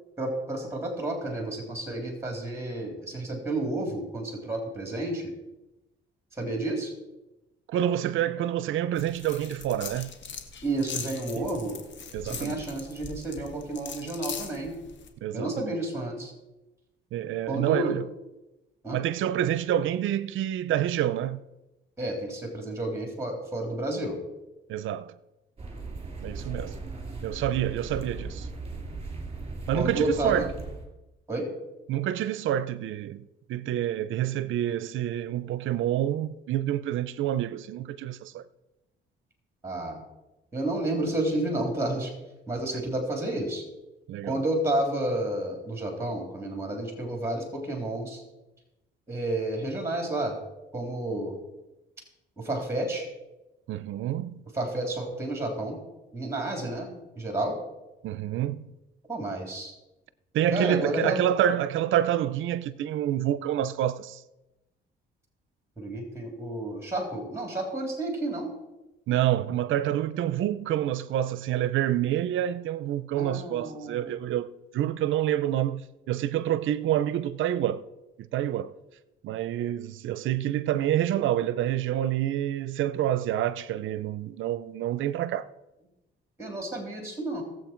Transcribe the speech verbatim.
Pela, por essa própria troca, né? Você consegue fazer. Você recebe pelo ovo quando você troca o presente. Sabia disso? Quando você, pega, quando você ganha um presente de alguém de fora, né? Isso, você ganha um ovo, exatamente. Você tem a chance de receber um Pokémon regional também. Exatamente. Eu não sabia disso antes. É, é, não, é, ah. Mas tem que ser um presente de alguém de, que, da região, né? É, tem que ser presente de alguém fora, fora do Brasil. Exato. É isso mesmo. Eu sabia, eu sabia disso. Mas nunca tive sorte. Oi? Nunca tive sorte de, de, ter, de receber esse, um Pokémon vindo de um presente de um amigo, assim. Nunca tive essa sorte. Ah, eu não lembro se eu tive não, tá? Mas eu sei que dá pra fazer isso. Legal. Quando eu tava no Japão com a minha namorada, a gente pegou vários Pokémons é, regionais lá, como o Farfetch. Uhum. O Farfetch só tem no Japão, e na Ásia, né? Em geral. Uhum. Qual mais? Tem aquele, é, aquela, aquela, tar, aquela tartaruguinha que tem um vulcão nas costas. Tem o Chaco? Não, Chaco eles têm aqui, não? Não, uma tartaruga que tem um vulcão nas costas, assim, ela é vermelha e tem um vulcão ah. nas costas. Eu, eu, eu juro que eu não lembro o nome. Eu sei que eu troquei com um amigo do Taiwan, de Taiwan. Mas eu sei que ele também é regional, ele é da região ali centro-asiática, ali, não, não, não tem pra cá. Eu não sabia disso, não.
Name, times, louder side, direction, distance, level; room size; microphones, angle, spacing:
voice 1, 0.2-5.3 6.3-6.9 10.6-11.8 12.2-14.8 15.3-16.3 17.4-18.0 18.8-19.0 22.0-24.2 29.7-30.5 31.3-31.5 39.6-40.0 40.5-42.1 42.5-43.6 44.2-48.2 49.1-50.4 50.7-51.3 52.4-53.1 54.5-55.8 56.1-57.5 59.1-59.7 60.5-61.2 65.8-68.5 73.2-74.1 86.4-87.4, right 2 dB, 15° right, 3.5 m, -31 dB
voice 2, 7.7-10.1 11.4-11.5 12.1-12.6 15.2-15.8 17.1-18.1 18.9-21.4 24.7-25.1 26.2-26.8 27.2-28.5 29.7-30.5 31.9-33.2 33.5-38.4 44.1-44.4 53.7-54.4 58.0-58.7 60.3-64.2 69.1-74.5 74.7-77.8 78.2-78.7 79.2-85.5, right 11 dB, 80° right, 0.6 m, -27 dB
sound 1, 9.0-15.1, left 6 dB, 65° left, 1.7 m, -40 dB
sound 2, 25.6-30.9, right 3 dB, 30° right, 3.3 m, -38 dB
18.0 x 7.7 x 4.5 m
cardioid pair, 90°, 20 cm